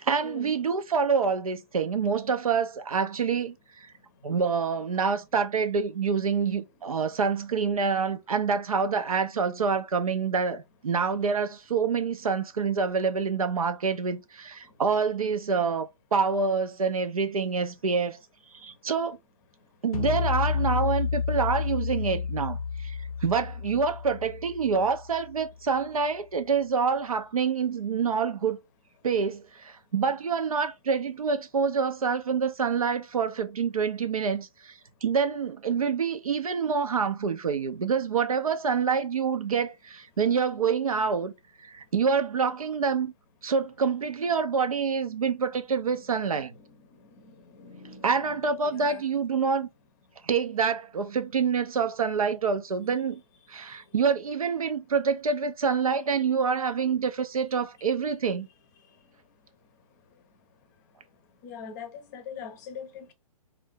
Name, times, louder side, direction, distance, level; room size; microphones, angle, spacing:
voice 1, 0.0-3.6 4.2-18.2 18.5-19.2 19.8-28.6 29.0-41.3 41.6-43.1 43.4-46.5 48.0-49.7 50.2-53.2 53.5-58.5, right 5 dB, 70° right, 0.6 m, -27 dB
sound 1, 19.9-25.3, left 6 dB, 75° left, 0.5 m, -30 dB
voice 2, 47.3-48.4 48.7-49.0 61.4-63.1, left 6 dB, 30° left, 0.6 m, -42 dB
2.5 x 2.2 x 3.7 m
figure-of-eight pair, 125°, 19 cm